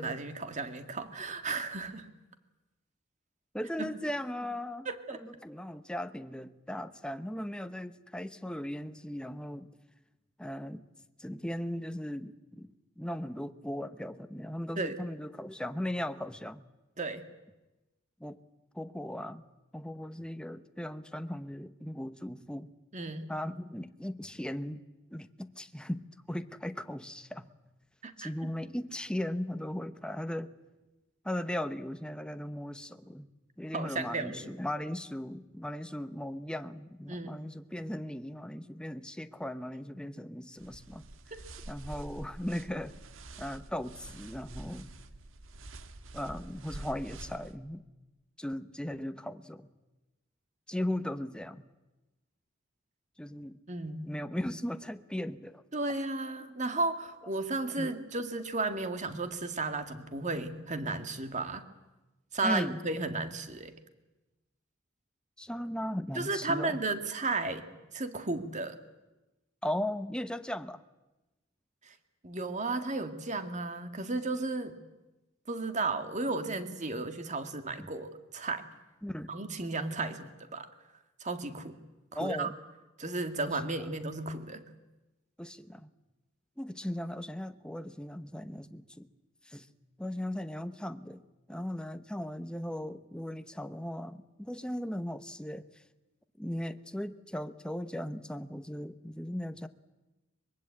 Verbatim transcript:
拿进去烤箱里面烤。可真的这样啊，他们都煮那种家庭的大餐，他们没有在开抽油烟机，然后呃整天就是弄很多锅碗瓢盆那样，他们都是他们都是烤箱，他们一定要有烤箱。对，我婆婆啊，我婆婆是一个非常传统的英国主妇，嗯，她每一天每一天都会开烤箱，几乎每一天她都会开，她的她的料理我现在大概都摸熟了。一定会有马铃薯，马铃薯，马铃薯某一样，嗯、马铃薯变成泥，马铃薯变成切块，马铃薯变成什么什么，然后那个呃豆子，然后嗯或是花椰菜，就是接下来就是烤肉，几乎都是这样，就是嗯没有没有什么在变的。对啊，然后我上次就是去外面，我想说吃沙拉总不会很难吃吧？沙拉也可以很难吃哎、欸，沙拉很难吃、哦，就是他们的菜是苦的哦，你有加酱吧？有啊，它有酱啊，可是就是不知道，因为我之前自己有去超市买过菜，嗯，好像青江菜什么的吧，超级苦，苦到就是整碗面里面都是苦的，不行啊，那个青江菜，我想一下国外的青江菜你要怎么煮？国外青江菜你要用烫的。然后呢，烫完之后，如果你炒的话，到现在都没很好吃哎。你除非调调味加很重，或者我觉得没有加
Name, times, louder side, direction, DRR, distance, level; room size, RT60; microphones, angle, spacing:
voice 1, 0.0-2.1 3.8-3.9 4.9-5.2 14.8-15.0 17.0-17.2 22.9-23.3 28.0-28.5 33.7-34.5 37.1-37.5 41.3-41.4 53.7-54.1 55.7-61.7 62.3-63.7 66.1-67.6 67.9-68.8 71.9-72.0 72.2-74.8 75.5-78.6 79.3-80.7 81.2-81.8 82.1-82.5 83.0-84.6, right 3 dB, 40° right, 8 dB, 2.0 m, -34 dB
voice 2, 3.5-4.9 5.2-9.7 10.4-10.8 11.2-16.6 18.2-18.4 18.7-19.4 19.7-22.7 23.3-24.8 25.1-27.5 28.2-30.5 31.2-33.3 33.6-41.1 41.7-43.0 43.4-44.9 46.1-47.8 48.4-49.7 50.7-51.7 53.2-53.6 54.1-55.6 57.8-57.9 62.4-62.8 65.4-66.8 69.6-70.8 77.8-77.9 79.0-79.3 82.1-82.6 85.4-85.9 86.6-89.1 89.5-89.7 90.0-91.2 91.5-95.6 96.4-99.7, left 1 dB, 5° left, 10 dB, 0.9 m, -37 dB
sound 1, 40.6-47.6, right 2 dB, 85° right, 1.5 m, -47 dB
24.0 x 22.5 x 8.7 m, 1.0 s
head